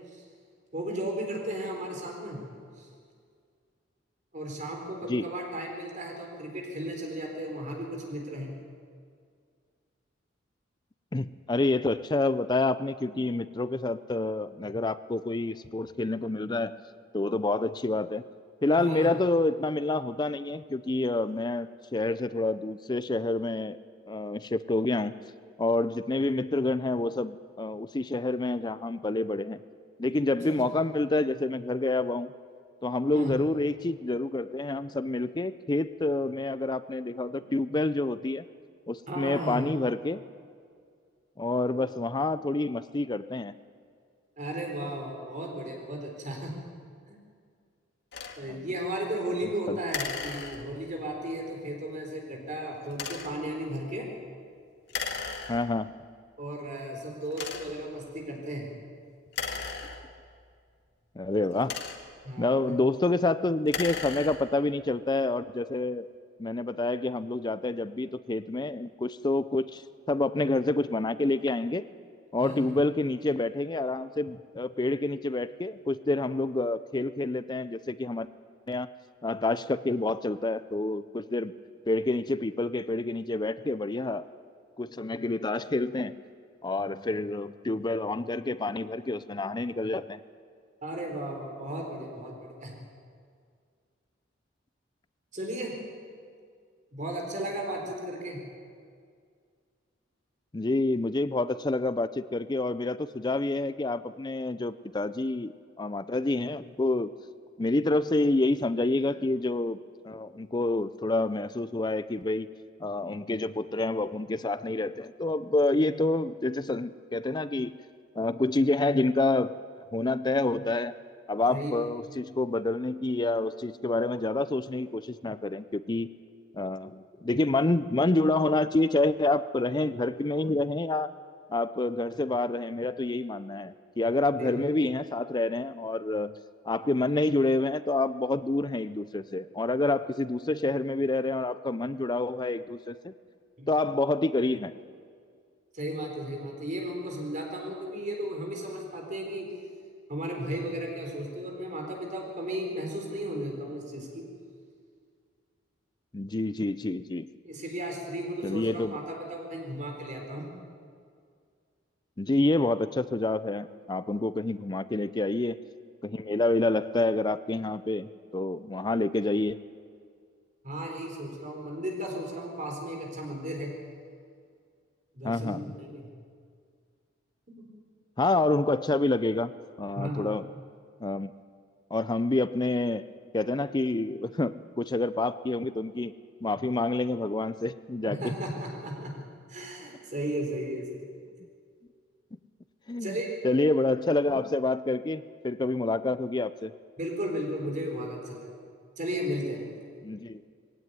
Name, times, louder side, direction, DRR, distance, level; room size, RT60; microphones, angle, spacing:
voice 1, 0.7-2.4 2.8-2.9 4.3-8.5 18.8-19.1 30.4-30.6 33.1-33.3 37.6-37.8 39.1-39.7 44.4-46.5 47.1-47.2 48.4-54.1 56.4-58.7 62.2-62.8 72.4-72.7 90.8-92.8 95.3-95.7 96.9-98.4 109.0-109.1 121.5-121.7 134.3-134.6 143.6-143.7 145.7-149.5 150.1-154.2 157.4-160.5 164.9-165.0 170.6-173.7 175.1-176.1 177.6-177.7 179.9-180.3 188.0-189.1 189.5-191.1 193.0-193.3 197.0-198.5 199.0-199.7, right 1 dB, 40° right, 2 dB, 4.1 m, -35 dB
voice 2, 11.1-16.8 17.1-18.2 18.6-23.8 24.1-25.1 25.6-29.6 30.0-32.3 32.8-38.4 38.9-40.2 41.4-43.5 48.5-48.6 49.7-49.8 55.5-55.9 61.2-61.8 62.4-66.1 66.4-69.8 70.1-71.8 72.3-78.3 78.7-78.9 79.2-81.6 81.9-84.3 84.8-86.1 86.6-90.2 100.5-105.5 105.8-107.1 107.6-109.8 110.0-112.5 112.8-117.8 118.2-119.6 119.9-120.9 121.3-126.1 126.5-131.1 131.5-136.4 136.7-143.1 143.7-144.7 156.1-157.3 158.4-159.0 162.2-165.6 166.0-169.6 175.2-175.7 178.2-179.5 179.8-180.4 181.0-181.3 181.9-183.1 183.3-186.1 186.4-188.3 192.9-193.1 193.4-196.7 200.0-200.4, left 2 dB, 25° left, 15 dB, 0.5 m, -28 dB
sound 1, 48.1-48.4 49.9-50.9 52.9-53.4 54.9-55.9 56.6-56.7 57.3-57.9 59.3-60.4 61.4-62.3 63.5-64.6, left 5 dB, 60° left, 1.8 m, -36 dB
21.0 x 17.0 x 9.4 m, 2.1 s
head